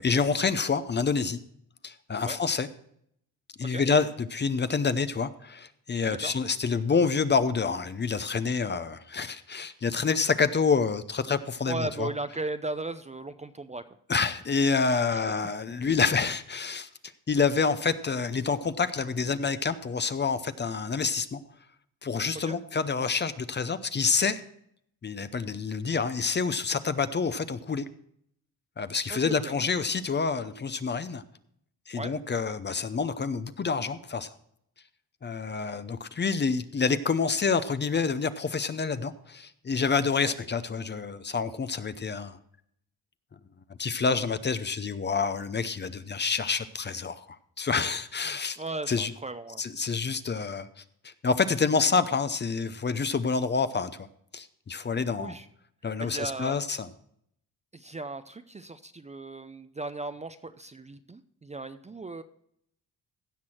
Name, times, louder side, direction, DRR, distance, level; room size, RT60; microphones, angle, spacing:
voice 1, 0.0-1.4 1.8-2.7 3.6-12.1 14.1-16.9 17.3-21.4 22.0-24.4 25.0-27.8 28.8-31.2 31.9-34.3 35.2-42.4 43.8-47.3 47.6-48.6 48.9-49.1 49.6-54.1 54.3-55.3 55.8-56.9, left 5 dB, 30° left, 13 dB, 0.6 m, -28 dB
voice 2, 11.7-13.8 15.1-15.2 22.5-22.6 29.1-29.5 31.9-32.1 40.2-40.3 48.6-49.6 55.2-55.5 56.0-56.6 57.7-62.2, right 2 dB, 20° right, 11 dB, 0.5 m, -36 dB
16.0 x 6.1 x 4.3 m, 0.70 s
cardioid pair, 85°, 38 cm